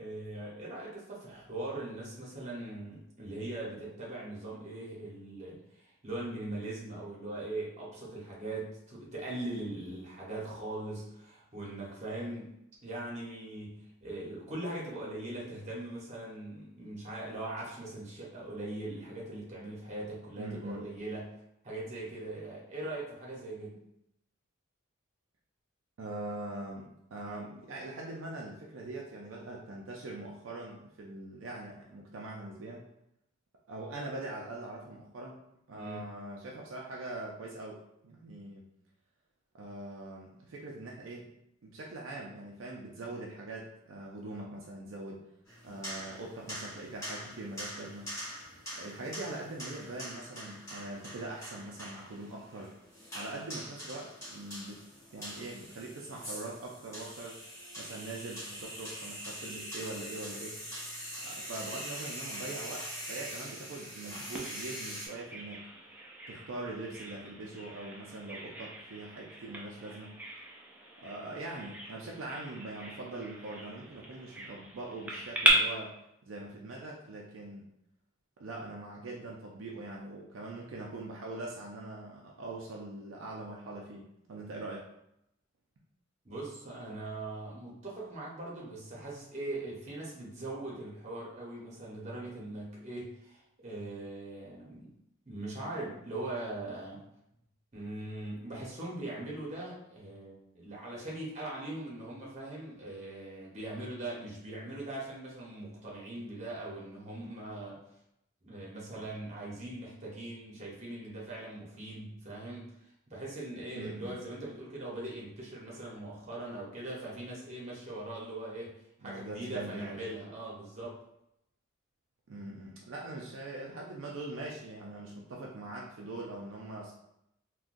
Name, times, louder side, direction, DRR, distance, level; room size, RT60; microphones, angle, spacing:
voice 1, 0.0-12.5 12.8-21.3 21.6-23.8 35.7-36.0 86.2-94.9 95.3-97.0 97.7-107.8 108.4-118.7 119.0-121.0, right 2 dB, 35° right, -4 dB, 0.9 m, -41 dB
voice 2, 20.4-20.8 26.0-32.9 33.7-35.4 35.7-38.7 39.5-41.3 41.6-45.3 45.6-48.1 48.7-52.7 53.1-54.8 55.1-57.4 57.8-60.6 61.2-65.6 66.3-70.2 71.0-76.0 76.2-77.7 78.4-84.9 113.7-114.2 119.0-120.0 122.3-126.9, right 2 dB, 70° right, -2 dB, 0.4 m, -42 dB
sound 1, 45.5-65.1, equal, 15° left, 1.4 m, -43 dB
Bird vocalization bird call bird song, 64.4-75.5, right 2 dB, 5° right, 0.4 m, -38 dB
3.7 x 2.2 x 2.5 m, 0.81 s
head